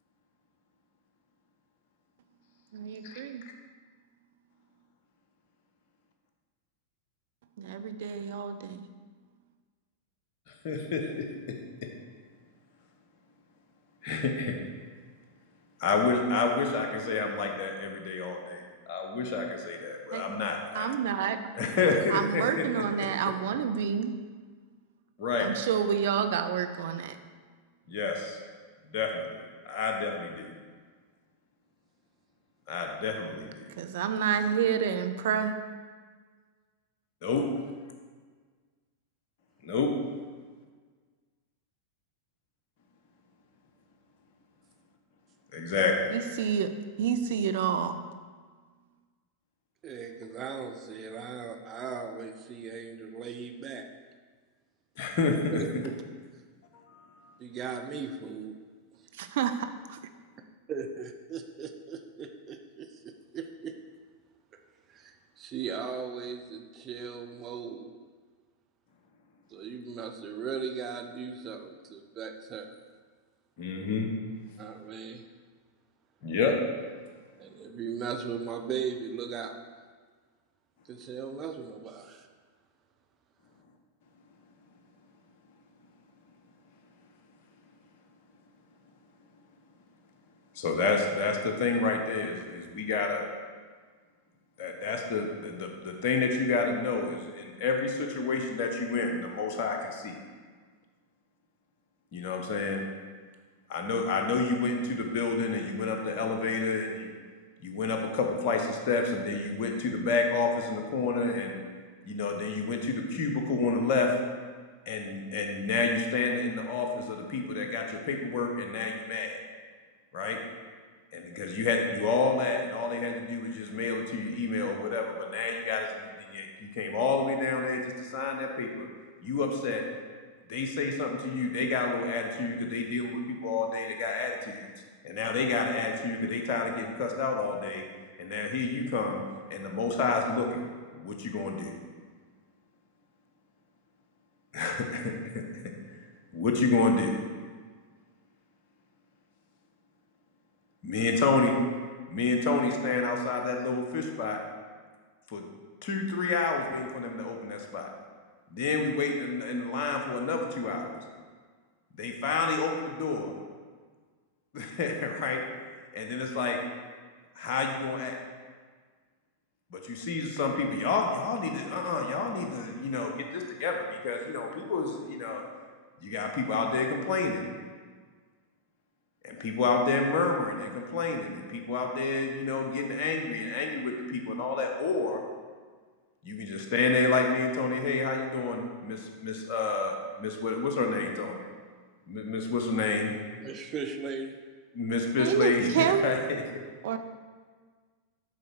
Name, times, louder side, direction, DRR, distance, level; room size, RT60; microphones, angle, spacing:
voice 1, 2.7-3.4 7.6-8.9 20.1-20.3 20.7-21.4 22.1-24.2 25.4-27.2 33.8-35.6 46.1-46.7 47.0-48.0 59.1-60.0 195.2-196.1 196.8-197.0, right 8 dB, 55° right, 9 dB, 0.4 m, -29 dB
voice 2, 10.6-11.9 14.0-14.6 15.8-20.9 21.6-22.6 23.0-23.1 25.2-25.5 27.9-28.4 28.9-29.4 29.6-30.5 32.7-33.7 37.2-37.5 39.6-39.9 45.5-46.1 55.0-55.6 56.9-57.2 73.6-74.1 76.2-76.6 90.6-93.3 94.6-100.2 102.1-102.8 103.7-107.2 107.6-111.6 112.0-114.1 114.9-119.4 120.1-120.4 121.1-128.9 129.2-129.8 130.5-134.7 135.0-137.8 138.2-139.2 139.5-140.6 140.9-141.7 144.5-146.0 146.3-147.1 150.8-151.6 152.1-154.4 155.3-155.4 155.8-157.9 158.5-161.0 162.0-163.3 164.5-165.4 165.9-166.6 167.4-168.2 169.7-175.4 176.0-177.5 179.2-185.2 186.2-191.4 192.1-193.1 194.7-196.4, left 4 dB, 50° left, 3 dB, 1.0 m, -29 dB
voice 3, 49.8-53.9 55.5-55.9 57.4-58.6 60.7-63.7 64.9-67.9 69.5-72.7 74.6-75.2 77.4-79.6 80.9-82.3 193.4-194.4, right 6 dB, 30° right, 4 dB, 0.7 m, -38 dB
7.9 x 4.2 x 6.1 m, 1.5 s
figure-of-eight pair, 90°, 0 cm